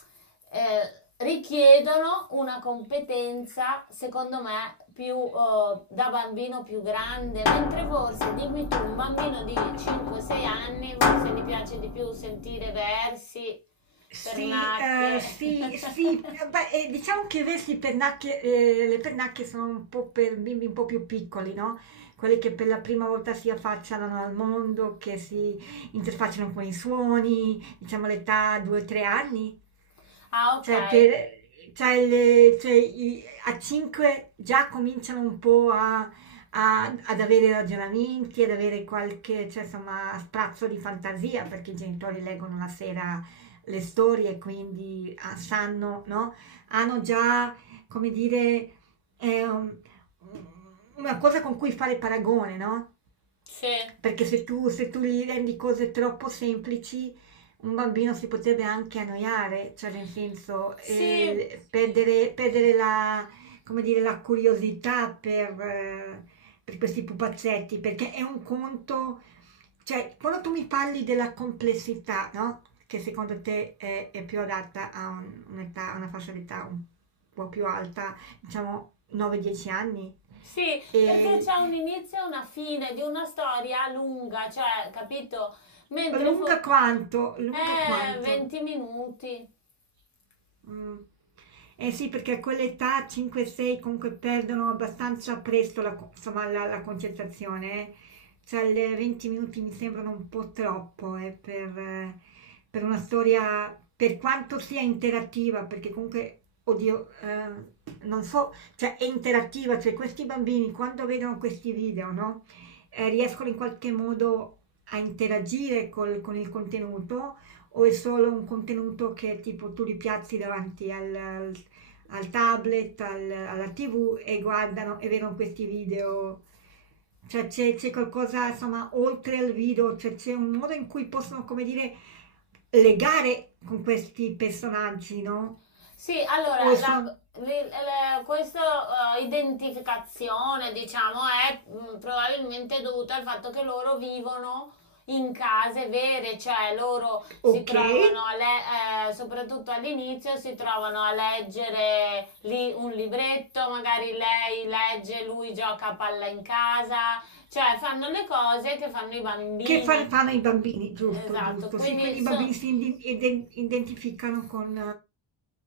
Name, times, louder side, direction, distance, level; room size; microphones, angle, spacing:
voice 1, 0.5-4.7 5.0-13.6 14.2-16.3 30.3-31.0 53.5-53.9 59.9-60.1 60.9-61.4 62.5-62.6 80.6-85.6 85.9-86.6 87.5-89.4 136.0-137.0 137.3-144.7 145.1-160.0 161.0-162.5, left 2 dB, 35° left, 0.9 m, -28 dB
sound 1, 7.0-12.9, left 5 dB, 70° left, 0.9 m, -29 dB
voice 2, 14.1-29.5 30.7-48.7 49.2-49.8 50.2-52.9 54.0-66.2 66.7-69.2 69.9-72.6 72.9-76.8 77.4-80.4 80.9-81.7 86.1-88.4 90.7-91.0 91.5-106.3 106.7-114.5 114.9-126.4 127.3-132.2 132.7-135.6 136.6-137.1 147.4-148.2 159.6-164.9, right 8 dB, 50° right, 0.6 m, -27 dB
3.0 x 2.4 x 3.0 m
wide cardioid pair, 165°, 49 cm